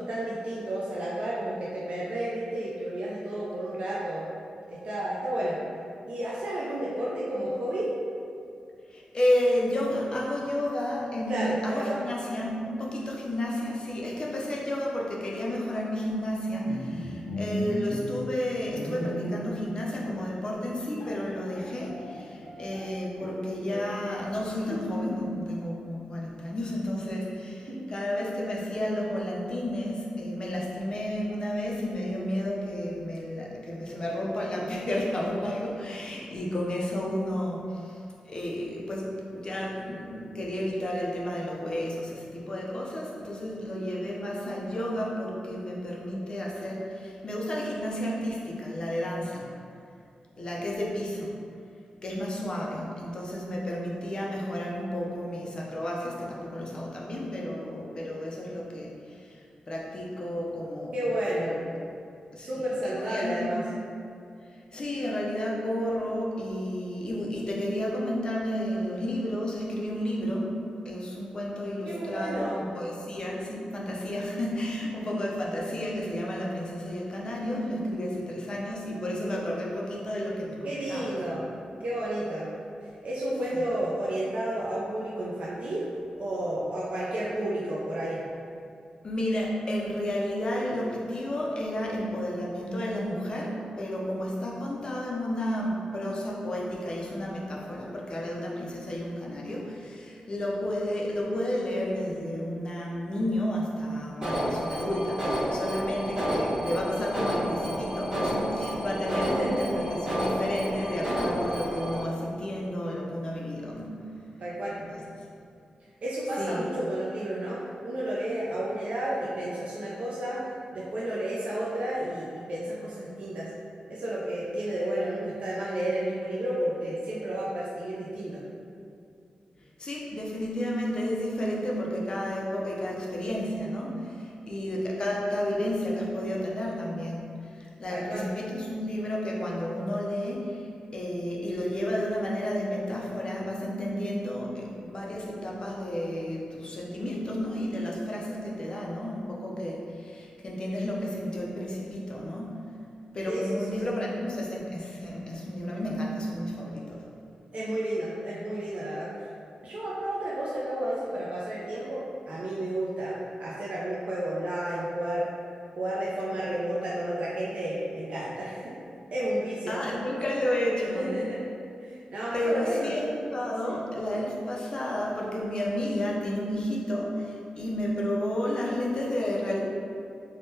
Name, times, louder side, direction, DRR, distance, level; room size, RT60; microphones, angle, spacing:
voice 1, 0.0-4.3 4.7-5.5 6.1-7.9 11.3-12.0 27.7-27.9 60.9-61.5 62.4-63.6 71.9-72.6 80.6-81.4 81.8-82.5 83.0-85.8 86.2-88.2 109.2-109.5 114.4-114.8 116.0-120.4 120.7-123.5 123.9-128.4 137.9-138.2 153.3-153.4 157.5-159.1 159.6-163.1 163.4-165.3 165.8-168.8 169.1-169.8 170.9-171.4 171.8-172.9 173.6-173.8, right 1 dB, 60° right, -7 dB, 0.4 m, -31 dB
voice 2, 8.9-38.0 38.3-49.5 50.4-51.3 52.0-59.4 59.7-61.8 62.3-63.5 64.7-70.6 70.8-81.5 83.5-83.6 89.0-114.1 114.9-115.0 116.4-116.6 129.8-152.6 153.1-157.0 169.7-171.1 172.3-179.6, left 1 dB, 35° left, -3 dB, 0.4 m, -31 dB
Bowed string instrument, 16.7-19.7 20.0-20.2 20.7-20.8 21.0-22.9 23.2-24.0 24.7-25.3, equal, 85° left, 0.6 m, -35 dB
Alarm, 104.2-112.0, equal, 35° right, 1.0 m, -30 dB
3.5 x 2.1 x 2.7 m, 2.4 s
wide cardioid pair, 145°, 3 cm